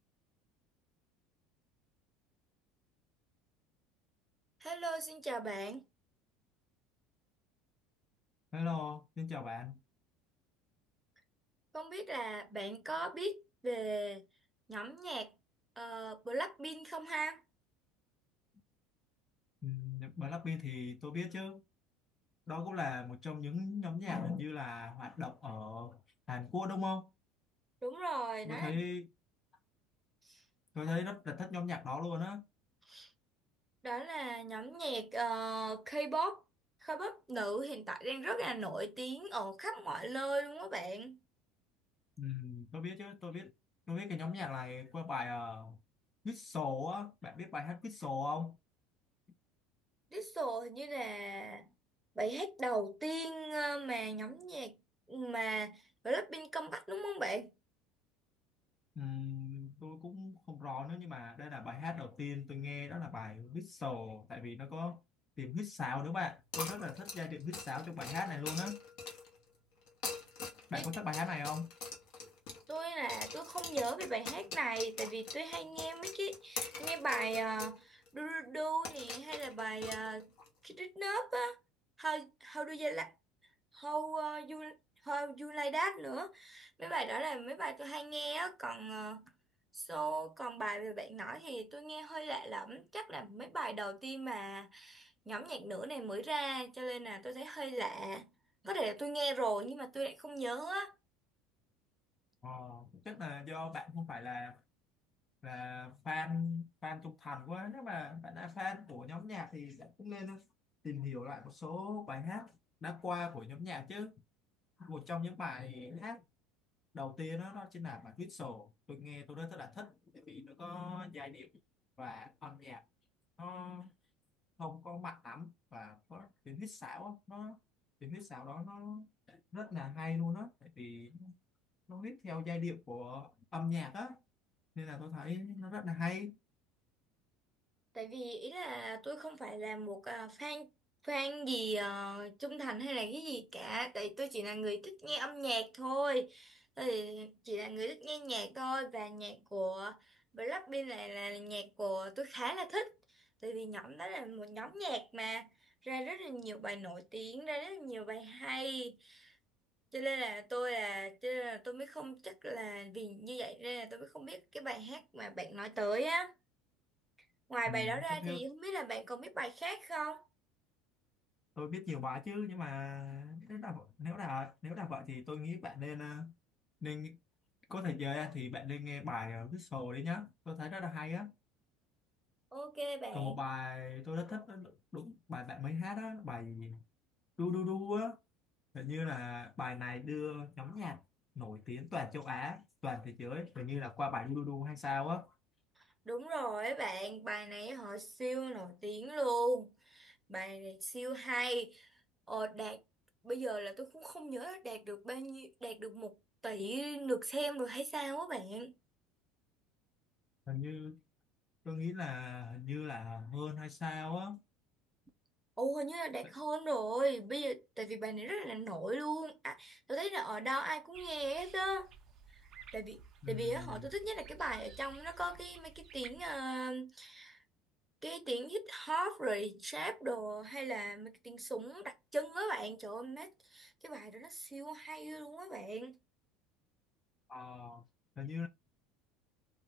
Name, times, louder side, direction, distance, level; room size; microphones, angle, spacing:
voice 1, 4.6-5.9 11.7-14.2 14.7-15.4 15.8-17.4 27.8-28.8 30.3-30.4 32.9-33.1 33.8-36.4 36.8-41.2 50.1-51.7 52.2-54.8 55.1-57.5 70.7-70.9 72.7-80.3 80.6-81.6 82.0-83.1 83.7-84.8 85.0-89.3 89.7-98.3 98.6-100.9 137.9-140.7 141.0-150.0 150.3-152.9 153.4-155.5 155.8-159.4 159.9-166.3 167.5-170.2 182.5-183.4 196.1-201.9 202.3-202.8 203.2-206.2 206.4-208.7 215.6-221.9 222.7-223.0 223.3-227.4 228.0-236.0, right 2 dB, 10° right, 0.6 m, -39 dB
voice 2, 8.5-9.8 19.6-21.6 22.5-26.0 26.3-27.1 28.4-29.1 30.7-32.5 42.2-43.5 43.9-45.8 46.2-48.6 59.0-65.0 65.4-68.8 70.7-71.7 102.4-104.6 105.4-110.4 110.8-112.5 112.8-114.1 114.8-116.2 116.9-121.5 122.0-122.8 123.4-123.9 124.6-127.6 128.0-131.3 131.9-134.2 134.8-136.4 167.7-168.4 171.6-176.3 176.8-177.2 177.7-181.3 183.1-186.8 187.4-188.2 188.7-191.0 191.4-195.3 210.5-211.0 211.6-214.4 216.2-216.3 223.2-223.9 237.3-237.8 238.2-238.5, left 5 dB, 30° left, 0.3 m, -41 dB
sound 1, 66.5-69.4 69.9-72.8 73.1-77.8 78.1-78.2 78.8-80.5, left 4 dB, 70° left, 0.9 m, -43 dB
sound 2, 220.9-226.4, right 7 dB, 50° right, 0.4 m, -55 dB
2.3 x 2.0 x 3.4 m
supercardioid pair, 100°, 0 cm